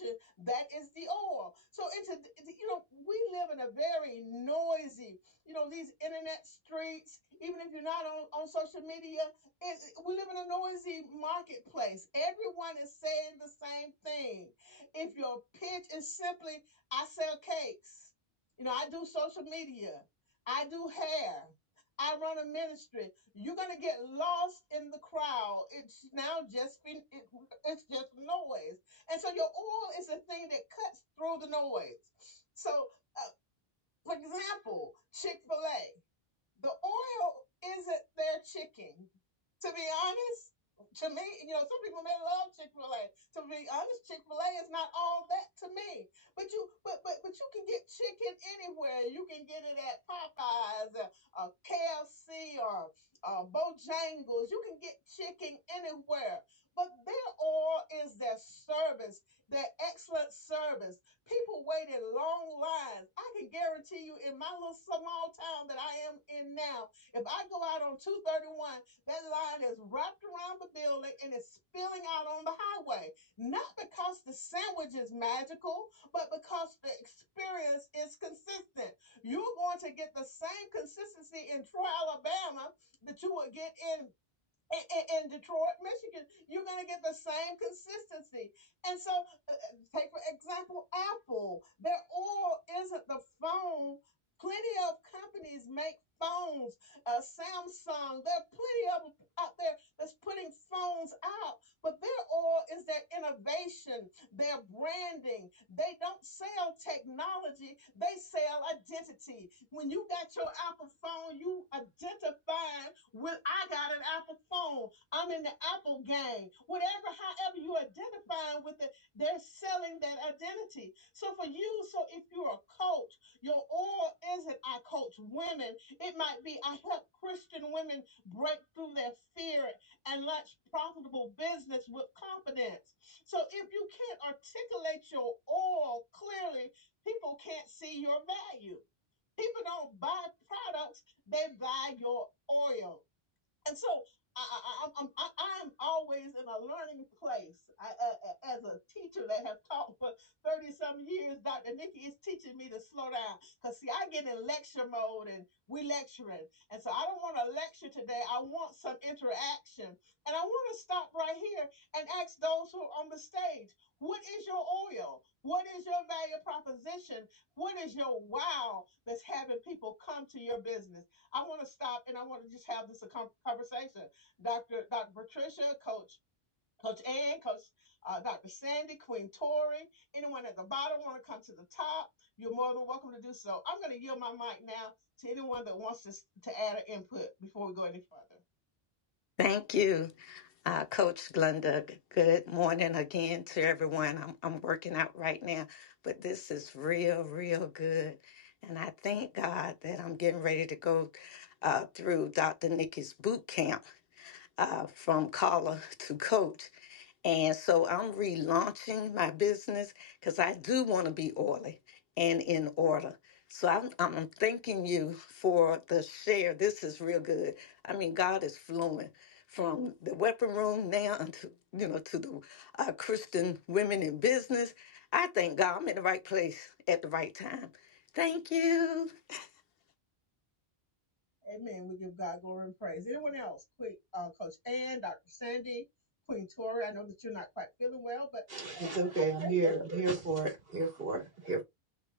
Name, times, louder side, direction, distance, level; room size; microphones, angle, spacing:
voice 1, 0.0-5.1 5.5-9.3 9.6-16.6 16.9-17.7 18.6-20.0 20.5-21.5 22.0-23.1 23.3-30.9 31.2-31.9 32.2-32.9 33.1-33.3 34.0-35.9 36.6-39.1 39.6-40.3 40.9-43.1 43.3-51.1 51.3-52.9 53.2-56.4 56.8-59.2 59.5-60.9 61.3-68.8 69.1-71.4 71.7-73.1 73.4-82.7 83.0-84.1 84.7-94.0 94.4-95.9 96.2-99.1 99.4-101.5 101.8-109.5 109.7-132.8 133.0-138.8 139.4-140.9 141.3-143.0 143.6-144.0 144.3-147.5 147.8-159.9 160.2-163.7 164.0-165.2 165.4-167.3 167.6-171.0 171.3-176.0 176.8-177.7 178.0-179.8 180.1-182.0 182.4-184.9 185.2-188.2 231.4-235.8 236.3-238.4 238.8-239.8, left 1 dB, 25° left, 1.4 m, -38 dB
voice 2, 189.4-211.8 212.2-213.2 213.5-227.7 228.1-229.5, left 8 dB, 70° left, 0.8 m, -32 dB
voice 3, 238.5-241.6, right 3 dB, 65° right, 1.8 m, -32 dB
3.4 x 3.1 x 3.2 m
omnidirectional pair, 1.0 m